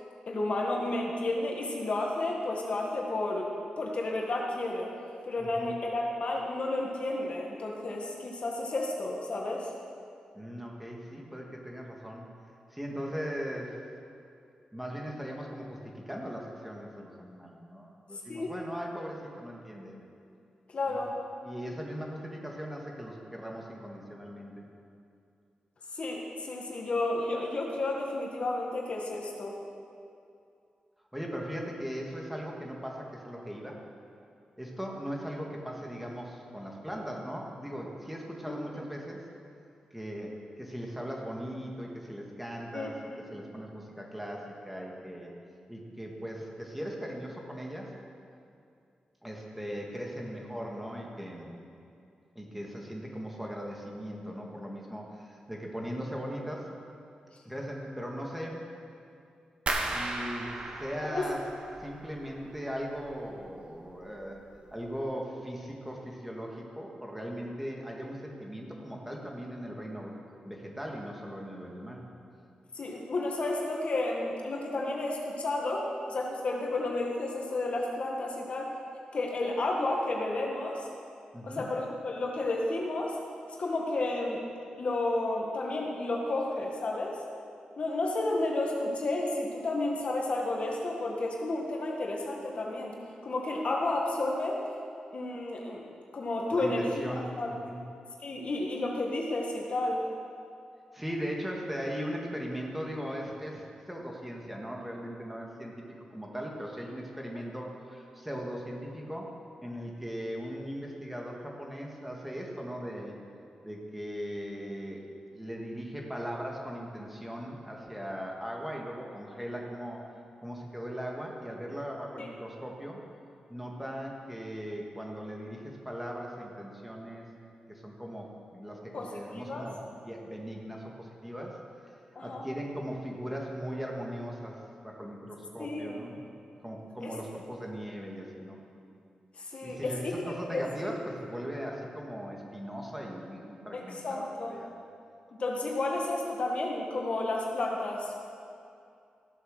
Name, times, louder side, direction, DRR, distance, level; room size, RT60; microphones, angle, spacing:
voice 1, 0.3-3.5 3.8-4.9 5.2-9.7 18.3-18.5 20.7-21.1 25.9-29.5 38.5-38.8 42.7-43.2 61.1-61.3 72.7-78.7 79.1-80.9 81.4-83.2 83.6-84.4 84.8-87.2 87.8-92.9 93.2-94.6 95.1-95.9 96.1-97.5 98.2-100.0 122.2-122.3 128.9-129.6 132.1-132.4 135.6-136.0 137.0-137.1 139.4-140.6 143.7-144.6 145.4-148.2, left 2 dB, 50° left, -1 dB, 1.7 m, -32 dB
voice 2, 5.4-5.7 10.3-12.3 12.7-13.8 14.7-20.1 20.9-21.0 21.4-24.6 31.1-33.8 34.6-39.2 39.9-43.0 43.3-45.3 45.7-47.9 49.2-51.5 52.4-56.7 57.5-58.7 59.7-61.5 61.8-64.4 64.7-70.1 70.4-72.0 81.3-81.6 96.5-97.8 100.9-105.8 106.1-109.3 109.6-113.2 113.6-115.0 115.3-120.0 120.4-123.0 123.5-127.2 127.7-131.6 131.8-131.9 132.2-136.2 136.6-138.6 139.6-144.7, equal, 5° right, -1 dB, 1.9 m, -39 dB
sound 1, 59.7-62.5 62.8-63.5 63.9-64.3 64.7-64.9, right 2 dB, 50° right, 1.4 m, -36 dB
15.0 x 7.9 x 6.5 m, 2.5 s
wide cardioid pair, 115°, 3 cm